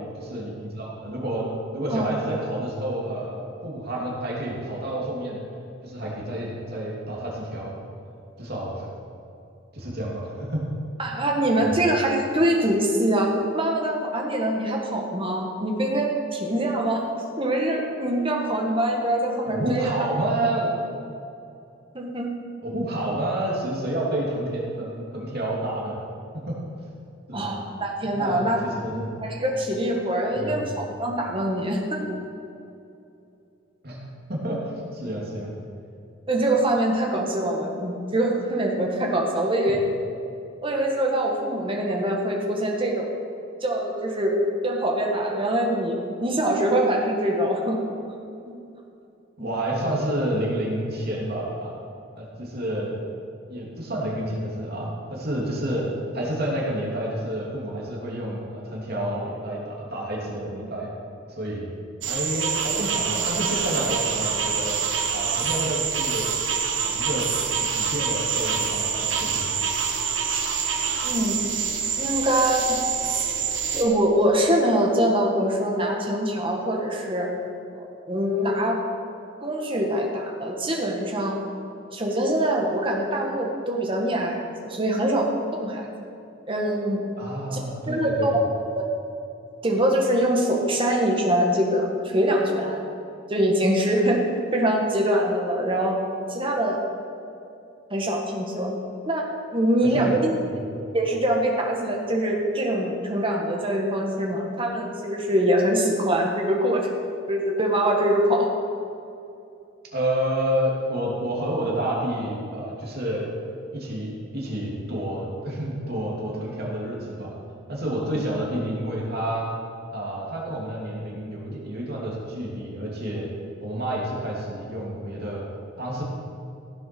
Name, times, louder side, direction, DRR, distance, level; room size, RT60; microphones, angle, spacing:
voice 1, 0.0-3.3 3.6-5.4 5.8-7.7 8.4-8.9 9.7-10.6 11.6-11.8 19.5-20.7 22.6-26.0 26.3-26.6 27.3-27.5 28.1-29.1 30.3-30.7 33.8-34.0 34.3-34.6 34.9-35.5 49.4-51.7 52.2-52.9 53.5-55.9 56.1-60.9 61.3-61.7 62.1-64.8 65.1-66.3 66.8-67.3 67.7-69.5 87.2-88.4 99.9-100.1 100.5-100.6 109.9-113.3 113.7-117.3 117.7-119.5 119.9-123.3 123.6-125.5 125.8-126.0, right 1 dB, 55° right, -3 dB, 2.8 m, -29 dB
voice 2, 11.0-17.1 17.4-19.9 21.9-22.3 27.3-28.6 28.9-32.0 36.3-39.8 40.6-43.1 43.6-46.0 46.2-47.8 49.4-49.5 71.0-71.4 72.0-72.8 73.7-77.3 77.7-78.8 79.4-81.4 81.9-85.9 86.5-87.1 87.5-87.6 87.9-88.4 89.6-92.8 93.3-94.2 94.5-96.0 96.3-96.8 97.9-98.7 99.1-99.3 99.5-100.6 100.9-106.9 107.3-108.5, right 1 dB, 25° right, 0 dB, 1.8 m, -24 dB
sound 1, 62.0-73.8, right 6 dB, 70° right, 1.4 m, -26 dB
15.5 x 7.7 x 6.2 m, 2.7 s
head